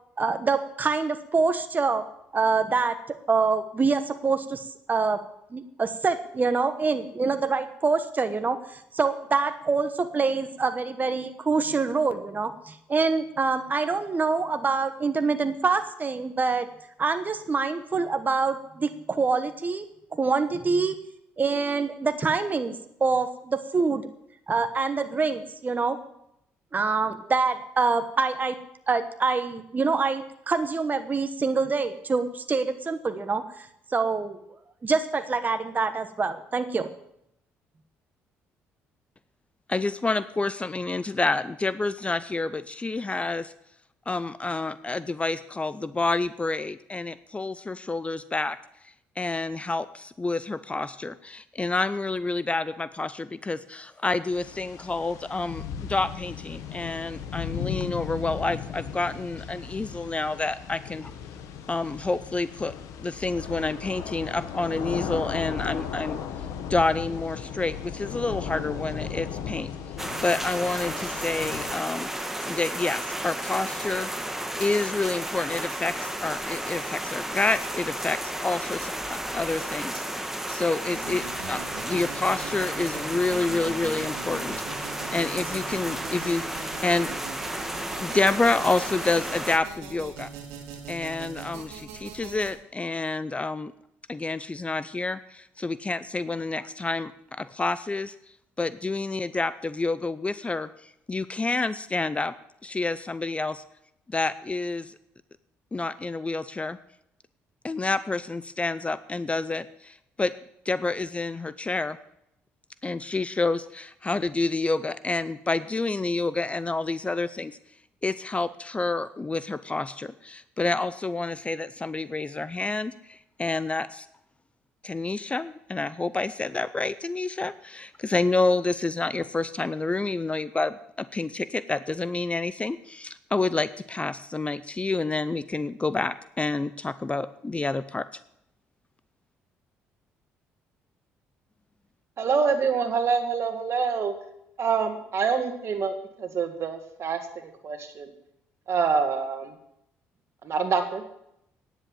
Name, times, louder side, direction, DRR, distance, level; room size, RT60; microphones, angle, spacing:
voice 1, 0.2-2.0 2.3-4.6 4.9-5.2 5.5-16.7 17.0-19.8 20.1-21.0 21.4-22.7 23.0-24.1 24.5-26.0 26.7-28.6 28.9-34.4 34.8-36.9, right 4 dB, 30° right, 9 dB, 1.2 m, -25 dB
voice 2, 39.7-43.5 44.1-48.6 49.2-55.6 55.9-61.1 61.7-62.7 63.0-66.2 66.7-69.7 70.2-72.1 72.4-74.1 74.6-80.0 80.5-81.2 81.5-84.5 85.1-87.1 88.0-90.3 90.9-93.7 94.1-98.1 98.6-102.3 102.6-103.6 104.1-104.9 105.7-106.8 107.6-110.3 110.7-112.0 112.8-117.6 118.0-124.1 124.8-138.1, left 3 dB, 20° left, 15 dB, 0.6 m, -28 dB
sound 1, 54.3-71.8, left 8 dB, 75° left, 1.2 m, -36 dB
sound 2, 70.0-89.6, right 1 dB, 5° right, 1.4 m, -33 dB
sound 3, 80.9-92.5, right 6 dB, 85° right, 2.0 m, -41 dB
voice 3, 142.2-144.1 144.6-148.1 148.7-149.5 150.4-151.0, right 5 dB, 50° right, 7 dB, 2.0 m, -26 dB
9.9 x 8.1 x 8.6 m, 0.78 s
supercardioid pair, 65°, 6 cm